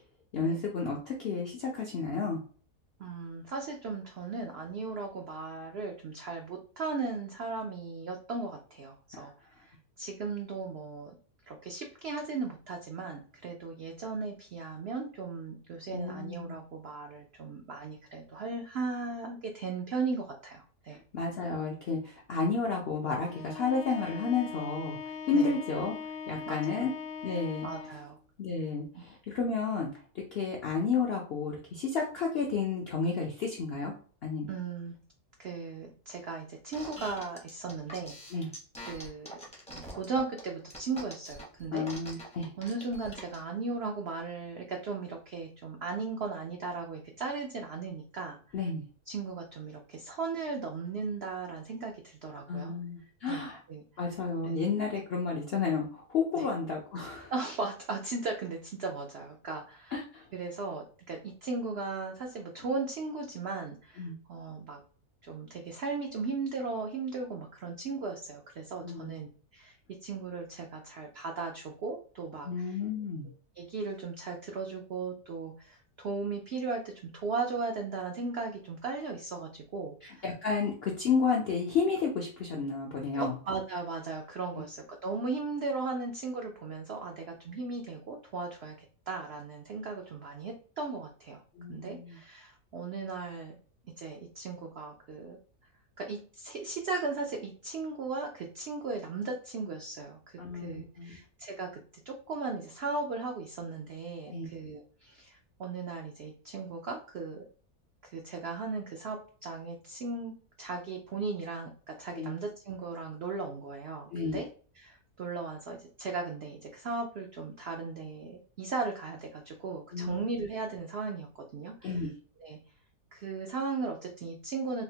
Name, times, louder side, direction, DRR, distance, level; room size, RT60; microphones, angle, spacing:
voice 1, 0.3-2.4 9.1-9.3 15.9-16.6 20.9-25.9 26.3-26.9 27.2-27.7 28.4-29.9 30.3-33.9 34.2-34.5 38.3-38.5 41.7-42.5 48.5-48.8 52.5-53.6 54.0-57.3 59.9-60.3 64.0-64.1 68.8-69.1 72.4-73.3 80.0-83.3 91.6-92.2 100.4-101.2 104.3-104.5 112.1-112.4 114.1-114.4 119.9-120.2 121.8-122.1, left 5 dB, 70° left, -1 dB, 0.5 m, -31 dB
voice 2, 3.0-11.2 11.5-21.0 25.3-25.6 26.5-26.9 27.6-28.2 28.9-29.0 34.5-35.0 35.4-38.4 38.8-39.4 39.7-41.9 42.6-48.4 49.1-52.7 53.3-53.8 54.4-54.6 56.4-56.5 57.3-60.0 60.3-64.8 65.2-72.8 73.2-80.2 83.1-91.4 91.7-93.6 93.9-95.4 96.0-107.4 108.0-114.5 114.7-122.0 122.4-122.6 123.1-124.8, right 4 dB, 85° right, 2 dB, 0.5 m, -37 dB
Bowed string instrument, 23.2-28.1, left 6 dB, 90° left, 1.1 m, -41 dB
sound 1, 36.7-43.4, equal, 10° left, 0.3 m, -45 dB
4.0 x 2.0 x 2.8 m, 0.44 s
omnidirectional pair, 1.7 m